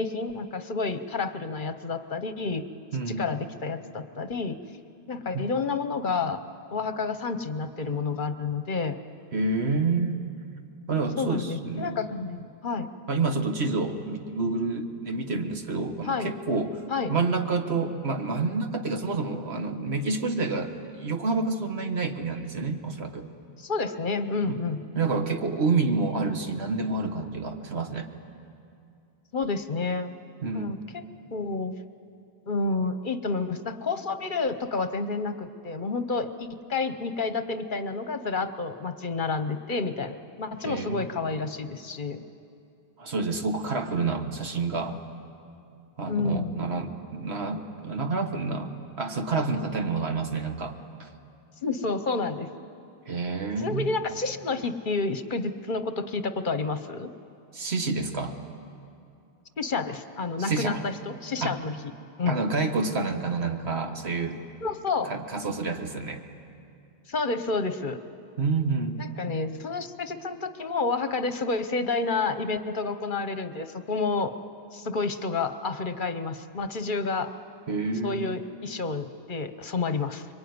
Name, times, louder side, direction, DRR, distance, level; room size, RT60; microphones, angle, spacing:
voice 1, 0.0-2.7 3.1-4.6 5.1-6.4 6.7-9.0 11.2-12.9 16.1-16.3 16.9-17.1 23.6-24.8 29.3-30.1 30.5-31.0 31.3-31.8 32.5-42.2 46.1-46.5 51.6-52.5 53.3-57.1 59.6-61.8 62.2-62.4 64.6-65.1 67.1-68.0 69.0-74.3 74.7-77.3 78.0-80.3, left 4 dB, 55° left, 9 dB, 1.1 m, -29 dB
voice 2, 2.9-3.3 5.3-5.5 9.3-10.2 10.9-12.0 13.1-16.8 17.1-20.7 21.0-23.3 24.5-24.6 24.9-28.1 30.4-30.8 40.6-41.1 43.0-45.0 46.0-48.7 49.0-51.1 53.1-53.9 57.5-58.4 60.4-60.8 61.4-61.6 62.3-64.4 65.1-66.2 68.4-69.0 77.7-78.2, right 3 dB, 90° right, 5 dB, 1.7 m, -28 dB
25.0 x 23.0 x 9.5 m, 2.5 s
omnidirectional pair, 1.0 m